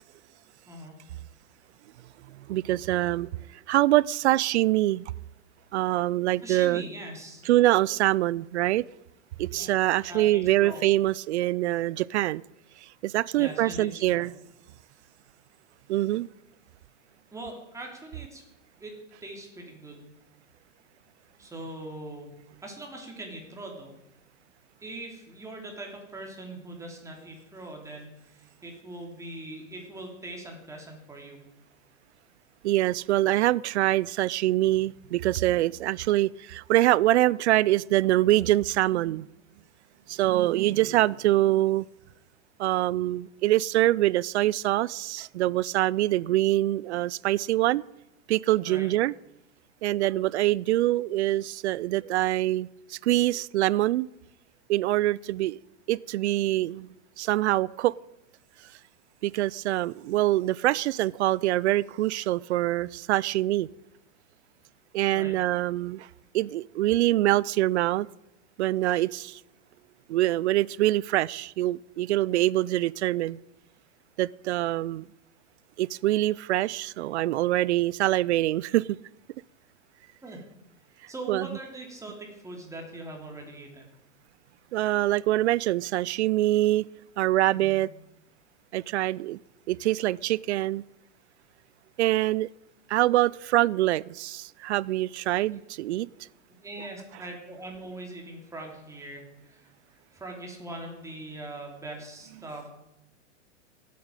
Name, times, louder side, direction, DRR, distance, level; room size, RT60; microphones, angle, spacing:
voice 1, 2.5-3.3 3.7-5.1 5.7-6.8 7.5-8.8 9.4-12.4 13.0-14.3 15.9-16.3 32.6-39.3 40.1-41.9 42.6-47.8 48.3-49.1 49.8-54.1 54.7-55.6 55.9-57.9 59.2-63.7 64.9-66.1 66.3-68.1 68.6-69.4 70.1-73.4 74.2-75.1 75.8-79.0 81.3-81.5 84.7-86.9 87.2-87.9 88.7-89.4 89.7-90.8 92.0-92.5 92.9-96.1, right 15 dB, 65° right, 23 dB, 0.5 m, -24 dB
voice 2, 6.4-7.4 9.5-9.7 10.1-10.8 13.4-14.3 17.3-18.4 18.8-20.1 21.4-22.3 22.6-23.9 24.8-31.4 40.6-40.9 48.6-48.9 65.1-65.4 80.2-80.4 81.1-83.9 87.5-87.8 96.6-99.7 100.1-102.7, right 2 dB, 10° right, 1 dB, 3.2 m, -41 dB
16.5 x 8.6 x 9.0 m, 0.88 s
hypercardioid pair, 145°, 37 cm